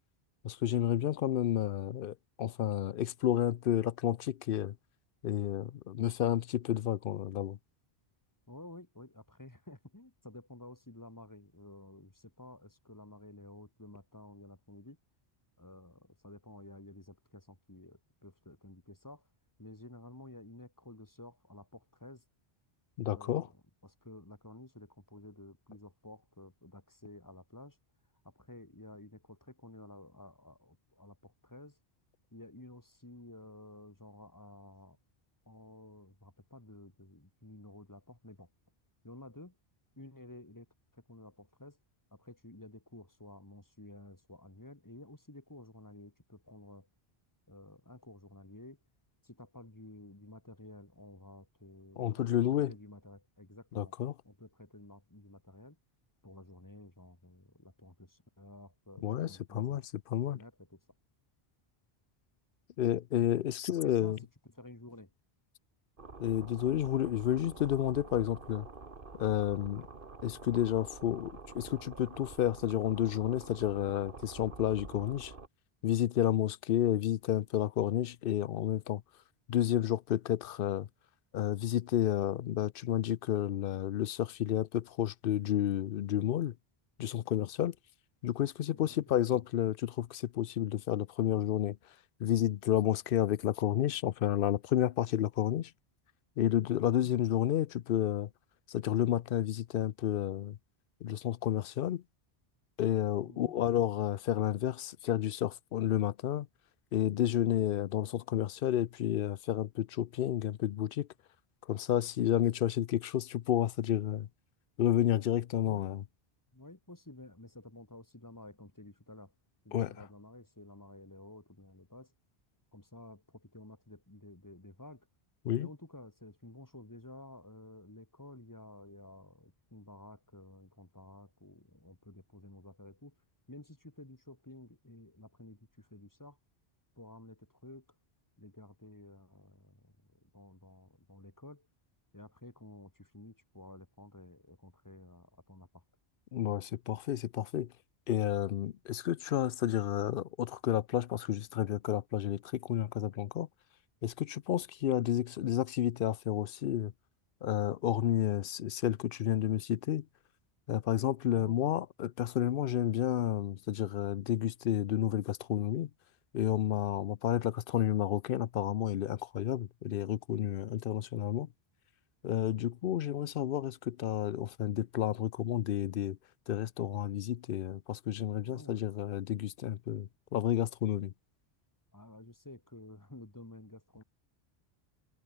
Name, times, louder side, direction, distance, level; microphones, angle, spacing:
voice 1, 0.4-4.7 5.2-7.6 23.0-23.5 52.0-52.7 53.7-54.1 59.0-60.4 62.8-64.2 66.2-68.7 69.2-69.9 70.2-75.3 75.8-79.0 79.5-80.9 81.3-86.5 87.0-87.7 88.2-91.8 92.2-95.7 96.4-98.3 98.7-100.6 101.0-102.0 102.8-106.5 106.9-111.1 111.7-114.3 114.8-116.0 119.7-119.9 125.4-125.7 146.3-147.7 148.1-153.5 154.0-156.9 157.4-160.1 160.7-165.9 166.3-171.5 172.2-176.2 176.5-181.1, left 11 dB, 65° left, 0.7 m, -31 dB
voice 2, 8.5-15.0 15.6-19.3 19.6-22.2 23.1-27.8 28.2-31.8 32.3-35.0 35.5-38.5 39.0-39.6 40.0-40.7 40.9-41.8 42.1-46.9 47.5-48.8 49.2-52.3 52.7-53.9 54.2-55.8 56.2-59.8 60.2-60.8 63.8-64.2 64.4-65.1 81.6-81.8 88.7-89.0 89.3-89.4 103.2-103.5 107.4-107.7 115.6-115.9 116.5-119.3 119.6-122.1 122.7-125.1 125.6-133.2 133.5-136.4 137.0-137.9 138.4-141.7 142.1-145.8 161.3-161.6 178.4-178.8 181.9-184.0, left 2 dB, 20° left, 2.4 m, -52 dB
sound 1, 66.0-75.5, right 3 dB, 55° right, 2.2 m, -48 dB
omnidirectional pair, 1.0 m